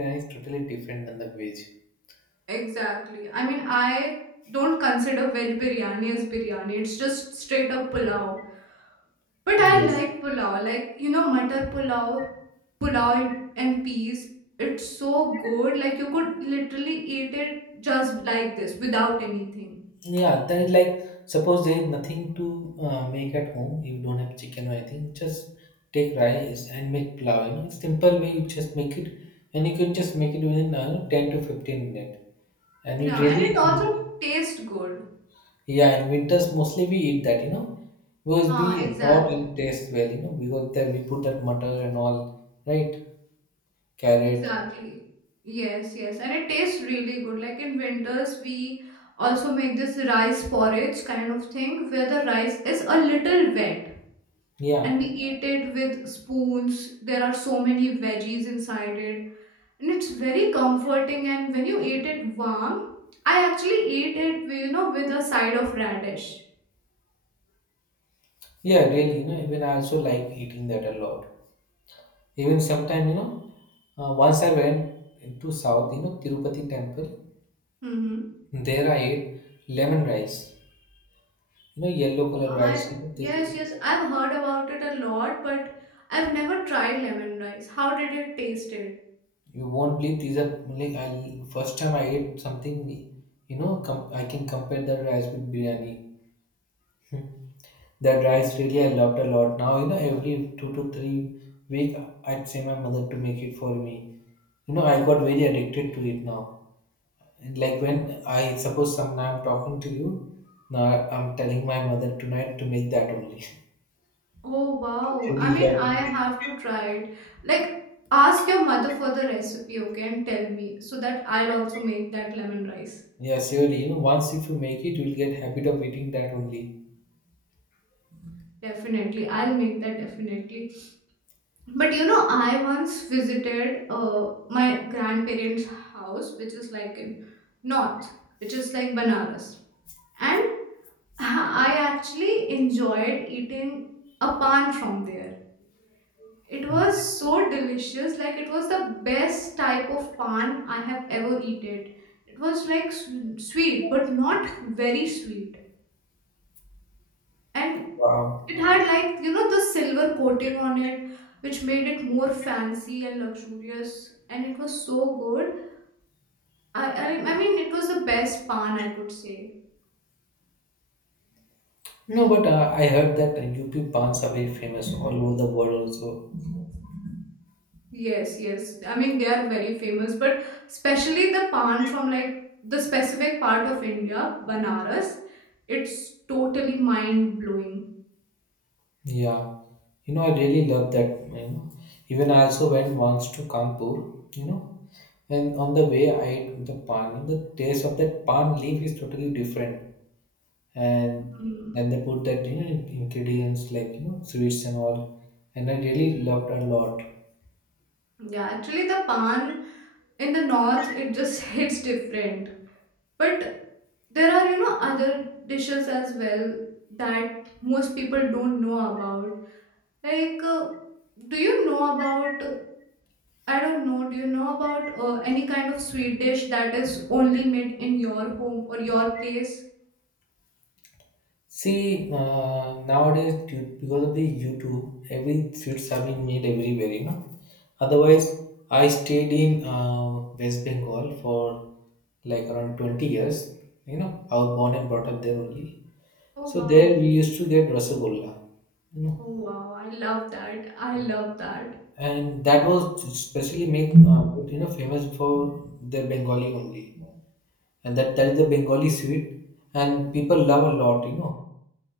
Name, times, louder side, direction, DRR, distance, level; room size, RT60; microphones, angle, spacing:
voice 1, 0.0-1.6 9.6-9.9 10.7-10.8 12.2-12.3 20.0-20.9 21.3-25.4 25.9-29.1 29.5-32.1 32.8-33.8 35.7-37.7 38.3-42.2 42.7-42.9 44.0-44.4 54.6-54.9 68.6-71.2 72.4-73.3 74.0-74.8 75.2-77.1 78.5-79.2 79.7-80.5 81.8-83.3 89.5-93.0 93.5-96.0 97.1-97.2 98.0-101.3 101.7-104.0 104.7-106.4 107.4-110.2 110.7-113.5 115.2-116.1 116.4-116.5 123.2-126.7 138.5-138.6 146.7-146.8 158.0-158.4 168.8-168.9 172.1-176.2 181.8-181.9 189.0-189.4 190.1-191.7 192.1-194.0 194.3-194.7 194.9-195.0 195.3-199.8 200.7-201.3 201.7-205.0 205.6-206.9 210.8-210.9 222.0-222.4 224.8-224.9 231.6-237.2 237.8-238.3 238.7-241.6 242.2-243.4 243.9-245.7 246.5-248.3 248.9-249.1 252.0-254.2 254.5-255.5 255.8-256.9 257.8-259.2 259.7-261.3, equal, 45° left, 3 dB, 0.4 m, -24 dB
voice 2, 2.5-4.1 4.5-8.3 9.5-12.2 12.8-14.3 14.6-17.5 17.8-19.8 33.0-33.9 34.2-35.0 38.5-39.2 44.3-45.0 45.4-48.7 49.2-53.7 54.8-59.2 59.8-62.8 63.2-66.4 77.8-78.2 82.5-82.8 83.2-85.6 86.1-88.9 114.4-117.6 118.1-122.9 128.2-128.3 128.6-130.9 131.7-137.1 137.6-137.9 138.5-139.5 140.2-140.5 141.2-143.8 144.2-145.3 146.5-151.8 152.3-155.5 157.5-157.8 158.6-165.5 166.7-169.5 174.8-175.1 176.3-177.2 177.9-180.6 180.8-182.3 182.6-185.1 185.7-187.8 201.4-201.7 208.2-209.5 210.2-212.4 213.2-213.3 214.1-216.6 216.9-217.2 217.6-219.3 220.0-220.6 221.2-222.5 223.5-229.6 246.4-246.7 249.2-251.7 253.9-254.0 255.3-255.4 257.0-257.1, right 1 dB, 80° right, -1 dB, 0.7 m, -25 dB
2.3 x 2.1 x 2.8 m, 0.70 s
head